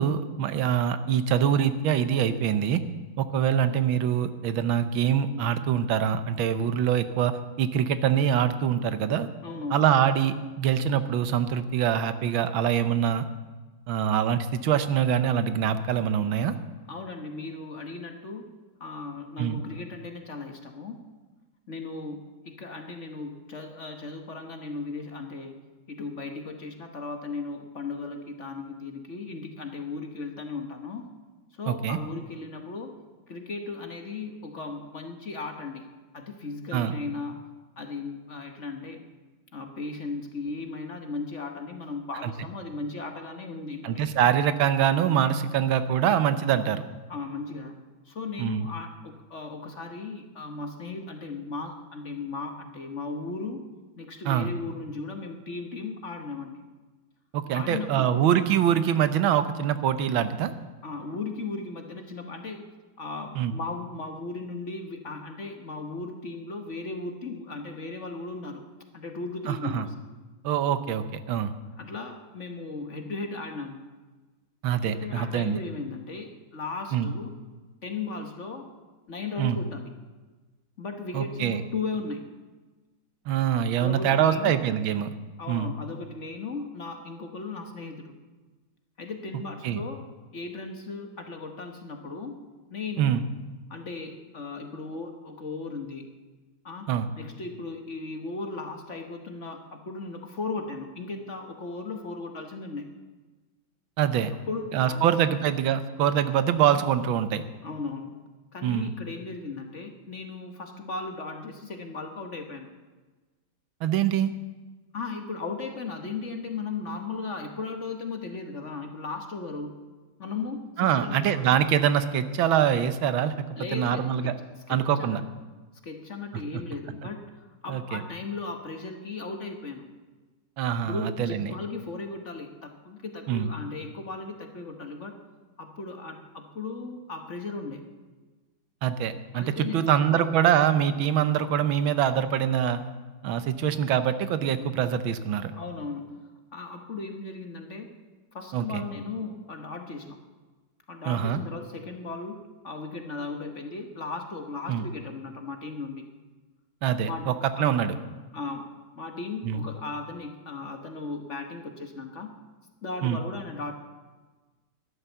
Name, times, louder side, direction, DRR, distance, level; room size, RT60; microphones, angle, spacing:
voice 1, 0.0-2.8 3.2-9.3 9.7-13.2 13.9-16.5 19.4-19.6 31.7-32.0 36.7-37.0 42.2-42.3 43.8-46.8 48.4-48.7 54.2-54.5 57.3-60.5 63.4-63.6 69.5-69.8 70.4-71.5 74.6-75.6 76.9-77.1 79.4-79.6 81.1-81.6 83.3-85.1 85.5-85.7 89.6-89.8 93.0-93.2 96.9-97.1 104.0-104.3 104.7-107.4 108.6-108.9 113.8-114.3 120.8-123.5 123.7-124.3 124.7-125.2 127.7-128.0 130.6-131.5 133.3-133.5 138.8-142.8 143.2-145.5 148.5-148.8 151.1-151.4 154.7-154.9 156.8-157.9 159.4-159.6 163.0-163.2, right 9 dB, 90° right, 11 dB, 1.6 m, -24 dB
voice 2, 9.4-9.9 16.9-18.4 18.8-21.0 21.7-25.5 25.9-31.0 31.5-33.0 33.3-35.9 36.1-37.4 37.8-39.0 39.5-44.0 46.8-47.7 48.0-53.6 54.0-56.6 57.5-58.2 60.8-62.6 63.0-68.6 68.9-69.9 71.8-73.8 74.8-77.3 77.8-78.7 79.1-79.9 80.8-82.2 83.8-84.6 85.4-88.1 89.0-90.1 90.3-92.4 92.7-93.2 93.7-96.1 96.6-102.9 104.3-105.4 106.2-106.3 107.6-108.2 108.5-112.7 114.9-119.7 120.2-121.4 123.6-124.4 124.7-125.2 125.8-129.9 130.8-135.2 135.6-137.8 139.3-140.3 145.5-147.9 148.3-150.2 150.9-156.1 157.0-157.8 158.3-162.3 162.8-163.7, left 3 dB, 45° left, 5 dB, 1.3 m, -36 dB
12.5 x 11.0 x 7.2 m, 1.3 s
omnidirectional pair, 2.1 m